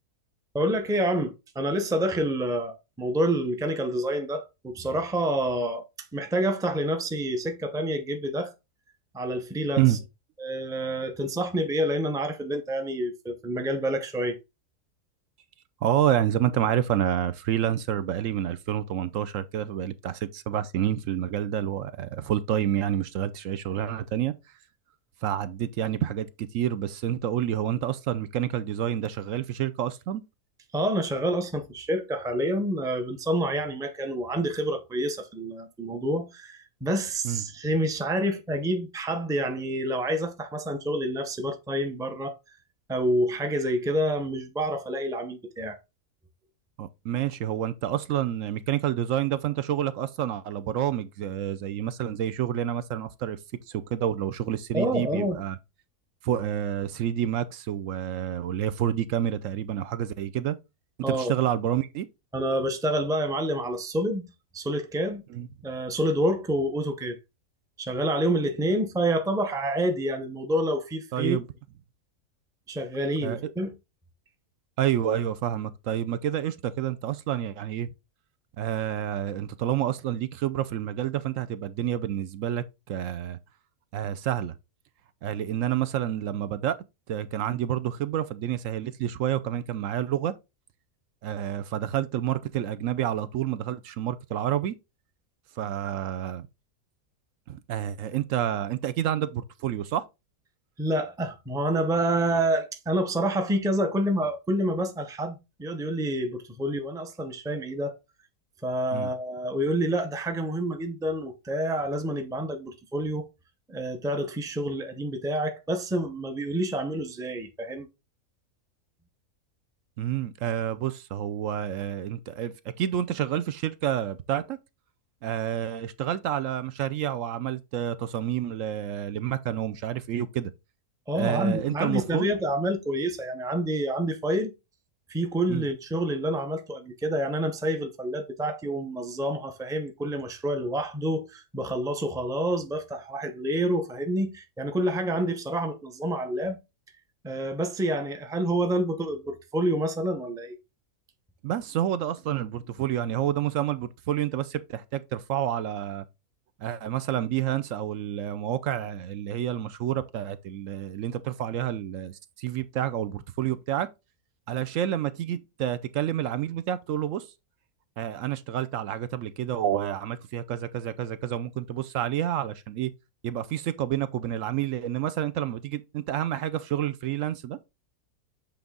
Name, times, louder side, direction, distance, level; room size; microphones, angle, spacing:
voice 1, 0.5-5.8 6.1-8.5 9.1-10.0 10.4-14.4 30.7-42.3 42.9-45.8 54.7-55.4 61.0-61.3 62.3-64.3 64.5-65.2 65.6-67.2 67.8-71.4 72.7-73.7 100.8-108.0 108.6-113.3 113.7-117.9 131.1-134.5 135.1-146.6 147.2-150.6, right 1 dB, 5° right, 0.4 m, -28 dB
voice 2, 15.8-24.3 25.2-30.2 37.2-37.4 46.8-53.4 53.7-55.6 56.2-60.6 61.1-62.1 65.3-65.5 71.1-71.5 73.2-73.5 74.8-77.9 78.6-83.4 83.9-84.5 85.2-86.8 87.1-90.4 91.2-94.7 95.6-96.5 97.5-100.1 108.9-109.1 120.0-124.6 125.2-130.5 131.1-132.3 135.5-135.6 151.4-156.0 156.6-163.9 164.5-167.3 168.0-172.9 173.2-177.6, right 11 dB, 65° right, 0.9 m, -28 dB
8.0 x 3.5 x 3.7 m
omnidirectional pair, 1.6 m